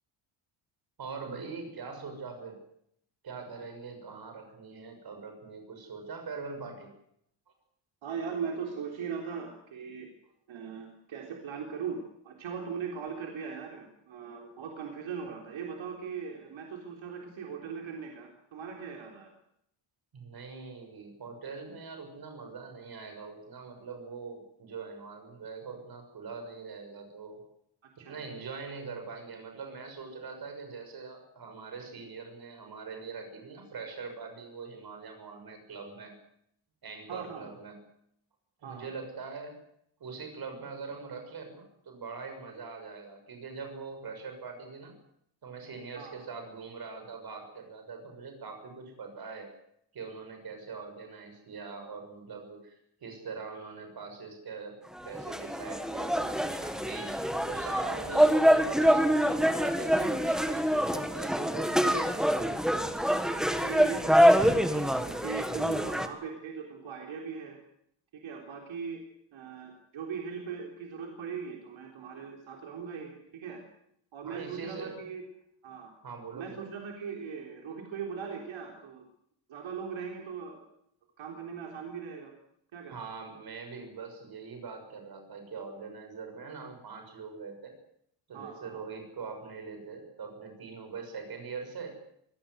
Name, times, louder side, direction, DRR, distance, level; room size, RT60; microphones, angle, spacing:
voice 1, 1.0-2.6 3.2-6.9 20.1-27.4 28.0-36.2 36.8-37.8 38.6-39.6 40.0-45.0 45.4-49.5 49.9-54.8 55.0-57.1 57.5-62.3 74.2-75.0 76.0-76.7 82.9-87.7 88.3-92.0, right 5 dB, 45° right, 5 dB, 6.4 m, -42 dB
voice 2, 8.0-10.1 10.5-12.0 12.2-19.3 28.0-28.2 37.1-37.5 38.6-38.9 46.0-46.1 63.6-67.6 68.1-69.0 69.3-73.6 74.1-75.2 75.6-75.9 76.3-79.1 79.5-80.6 81.2-82.3 82.7-82.9 88.3-88.8 90.9-91.1, right 6 dB, 70° right, 1 dB, 3.8 m, -39 dB
sound 1, 54.9-66.1, equal, ahead, 1.6 m, -25 dB
25.0 x 18.5 x 8.0 m, 0.72 s
wide cardioid pair, 175°, 49 cm